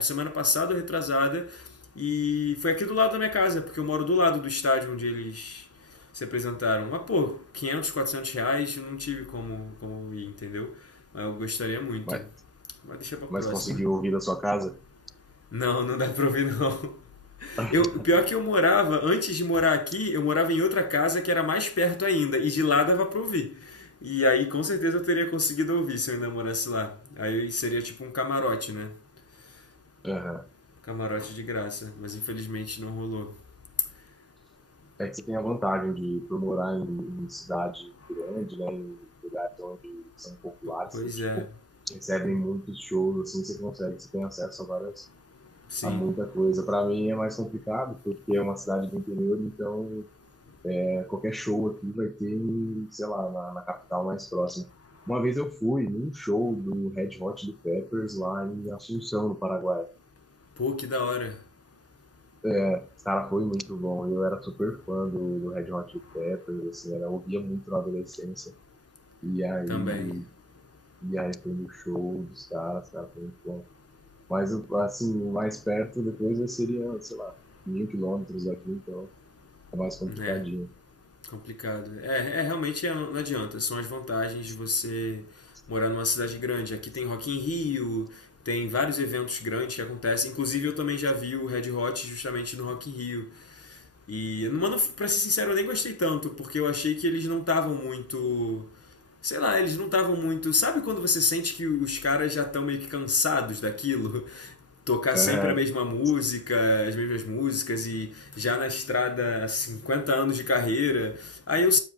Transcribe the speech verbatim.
semana passada ou retrasada, e foi aqui do lado da minha casa, porque eu moro do lado do estádio onde eles se apresentaram. Mas, pô, quinhentos, quatrocentos reais, eu não tive como, como ir, entendeu? Mas eu gostaria muito. Mas, Mas, deixa pra mas conseguiu ouvir da sua casa? Não, não dá pra ouvir, não. Eu, o pior é que eu morava, antes de morar aqui, eu morava em outra casa que era mais perto ainda, e de lá dava pra ouvir. E aí, com certeza, eu teria conseguido ouvir se eu ainda morasse lá. Aí seria tipo um camarote, né? Uhum. Camarote de graça, mas infelizmente não rolou. É que você tem a vantagem de, por morar em, em cidade grande, né, em lugares onde são populares, pois você, é. tipo, recebem muitos shows, assim, você consegue, você tem acesso a várias, Sim. a muita coisa. Pra mim é mais complicado, porque é uma cidade do interior, então é, qualquer show aqui vai ter, sei lá, na, na capital mais próxima. Uma vez eu fui num show do Red Hot Chili Peppers lá em Assunção, no Paraguai. Pô, que da hora. É, cara, foi muito bom. Eu era super fã do, do Red Hot Chili Peppers, assim, eu ouvia muito na adolescência. E aí, Também. E aí foi no show dos caras, cara, foi muito bom. Mas, assim, mais perto depois seria, sei lá, mil quilômetros daqui, então é mais complicadinho. É, complicado. É, é realmente é, não adianta, são as vantagens de você morar numa cidade grande. Aqui tem Rock in Rio, tem vários eventos grandes que acontecem. Inclusive eu também já vi o Red Hot justamente no Rock in Rio. E, mano, pra ser sincero, eu nem gostei tanto, porque eu achei que eles não estavam muito... Sei lá, eles não estavam muito... Sabe quando você sente que os caras já estão meio que cansados daquilo? Tocar é. sempre a mesma música, as mesmas músicas, e já na estrada há cinquenta anos de carreira. Aí eu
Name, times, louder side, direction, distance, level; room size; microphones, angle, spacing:
voice 1, 0.0-1.5 2.0-5.6 6.2-10.7 11.1-12.2 12.9-13.8 15.5-16.9 17.4-23.5 24.0-28.9 30.9-33.3 40.9-41.5 42.3-42.4 45.7-46.1 60.6-61.3 69.7-70.1 80.1-80.4 81.5-85.2 85.7-88.1 88.5-93.2 94.1-98.6 99.2-104.5 104.9-111.8, left 3 dB, 35° left, 1.1 m, -27 dB
voice 2, 13.3-14.8 17.6-17.7 30.0-30.4 35.0-39.1 39.3-41.5 41.9-45.1 45.8-50.1 50.6-54.7 55.1-59.9 62.4-68.5 69.2-70.3 71.0-73.6 74.3-77.3 77.7-79.1 79.7-80.7 105.1-105.6, equal, ahead, 0.4 m, -30 dB
7.3 x 5.1 x 4.1 m
wide cardioid pair, 115°, 40 cm